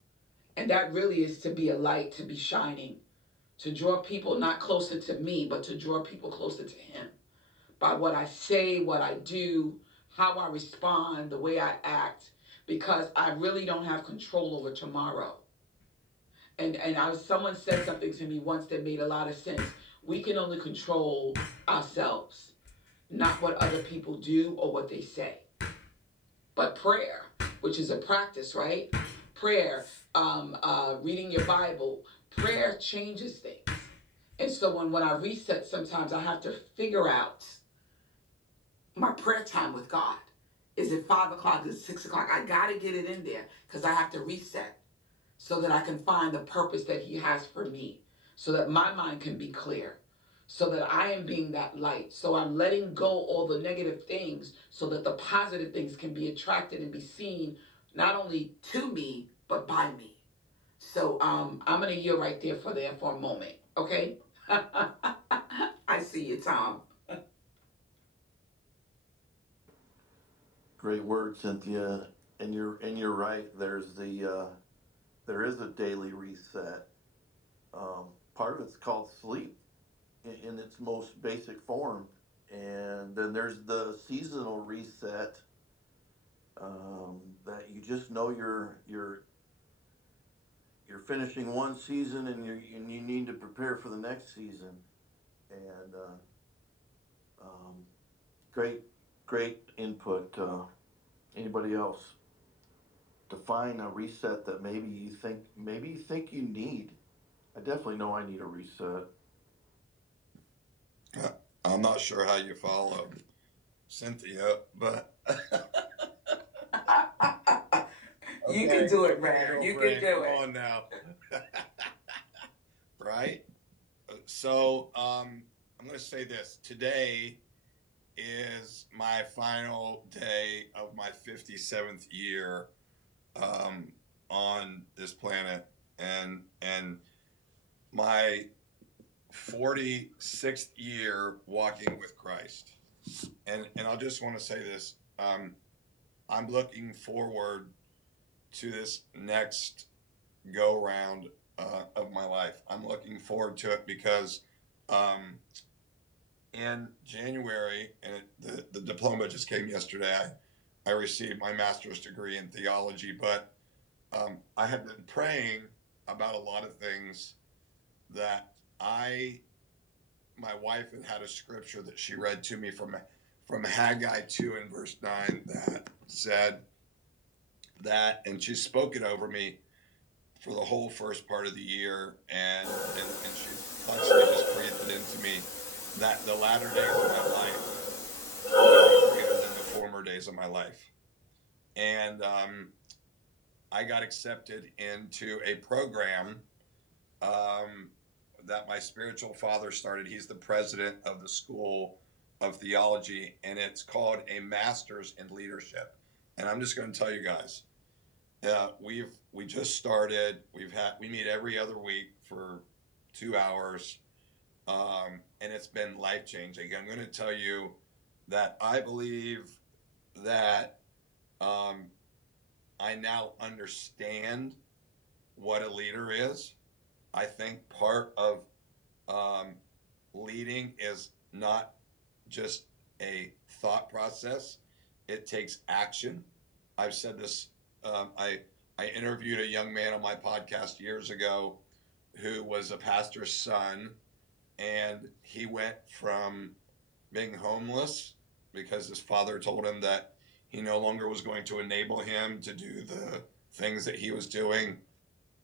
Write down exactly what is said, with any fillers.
And that really is to be a light, to be shining, to draw people not closer to me, but to draw people closer to him. By what I say, what I do, how I respond, the way I act, because I really don't have control over tomorrow. And, and I, someone said something to me once that made a lot of sense. We can only control ourselves, not what other people do or what they say. But prayer, which is a practice, right? Prayer, um, uh, reading your Bible, prayer changes things. And so when, when I reset, sometimes I have to figure out my prayer time with God. Is it five o'clock? Is it six o'clock? I got to get it in there because I have to reset so that I can find the purpose that he has for me, so that my mind can be clear, so that I am being that light. So I'm letting go all the negative things so that the positive things can be attracted and be seen not only to me, but by me. So um, I'm going to yield right there for there for a moment, okay? I see you, Tom. Great word, Cynthia. And you're and you're right. There's the uh, there is a daily reset. Um, part of it's called sleep in, in its most basic form, and then there's the seasonal reset um, that you just know you're you're you're finishing one season and you and you need to prepare for the next season. And uh, um, great. Great input. Uh, anybody else? Define a reset that maybe you think maybe you think you need. I definitely know I need a reset. I'm not sure how you follow Cynthia, but you okay. can do it, Brad. You can do it. Come on now, right? So um, I'm going to say this today. Is my final day of my fifty-seventh year um, on this planet, and and my forty-sixth year walking with Christ. And and I just want to say this: um, I'm looking forward to this next go round uh, of my life. I'm looking forward to it because. Um, In January, and it, the, the diploma just came yesterday, I, I received my master's degree in theology, but um, I have been praying about a lot of things that I, my wife had had a scripture that she read to me from, from Haggai two in verse nine that said that, and she spoke it over me for the whole first part of the year, and, and, and she constantly just breathed it into me. That the latter days of my life are greater than the former days of my life. And um, I got accepted into a program um, that my spiritual father started. He's the president of the School of Theology, and it's called a Master's in Leadership. And I'm just going to tell you guys, uh, we've we just started. We've had we meet every other week for two hours. Um, and it's been life-changing. I'm going to tell you that I believe that um, I now understand what a leader is. I think part of um, leading is not just a thought process. It takes action. I've said this. Um, I, I interviewed a young man on my podcast years ago who was a pastor's son. And he went from being homeless because his father told him that he no longer was going to enable him to do the things that he was doing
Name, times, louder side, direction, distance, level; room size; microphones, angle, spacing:
voice 1, 0.6-3.0 3.6-7.1 7.8-9.7 10.1-12.1 12.5-15.3 16.6-21.3 21.7-22.4 23.1-25.3 26.6-27.3 27.6-28.8 29.4-33.5 34.4-37.6 39.0-40.2 40.8-44.7 45.4-47.9 48.4-49.9 50.5-57.5 57.9-59.2 59.5-60.1 60.8-64.1 64.4-66.8 67.1-67.2 116.9-120.4, left 1 dB, 35° left, 1.5 m, -30 dB
sound 1, 15.8-15.9 17.7-18.0 18.5-18.6 19.6-19.8 21.3-21.7 22.6-22.9 23.2-24.0 25.6-25.9 26.9-27.0 27.4-27.6 28.9-29.3 29.8-30.0 30.3-30.4 31.4-31.7 32.4-32.8 33.7-34.0 34.3-34.4, left 3 dB, 75° left, 0.8 m, -37 dB
voice 2, 70.8-72.1 72.4-74.6 75.3-76.8 77.7-79.5 80.2-82.1 82.5-85.3 86.6-89.2 90.9-94.8 95.5-96.2 97.4-97.8 98.5-98.8 99.3-100.7 101.3-102.1 103.3-107.0 107.5-109.0, equal, 15° right, 0.8 m, -37 dB
voice 3, 111.6-113.2 113.9-116.9 118.4-122.5 123.0-123.4 124.1-125.4 125.8-127.3 128.2-132.6 133.3-133.9 134.3-135.6 136.0-137.0 137.9-138.5 139.3-142.6 143.0-144.9 145.2-145.5 146.3-147.7 148.5-149.7 150.4-151.3 151.6-154.4 154.9-155.4 156.5-160.3 160.9-163.4 164.1-165.7 166.1-167.3 168.1-168.4 168.8-169.4 170.4-173.0 173.5-175.8 176.1-176.6 177.8-179.5 180.4-185.4 185.9-187.8 188.6-190.9 191.8-192.7 193.7-196.4 197.2-197.9 198.4-201.9 202.4-205.9 206.4-207.6 208.4-212.6 213.1-214.0 214.7-217.7 218.3-219.5 220.2-220.7 221.4-221.9 222.8-224.5 225.4-226.5 227.1-228.4 229.1-229.5 230.1-231.1 231.3-231.6 232.3-232.6 233.0-234.6 235.1-236.2 236.8-237.5 237.8-238.4 238.8-241.5 242.1-243.9 244.6-246.5 247.1-248.1 248.5-250.0 250.5-253.2 253.5-254.8, right 5 dB, 90° right, 0.5 m, -33 dB
Breathing, 182.6-189.8, left 1 dB, 15° left, 0.8 m, -26 dB
5.3 x 2.8 x 2.8 m
head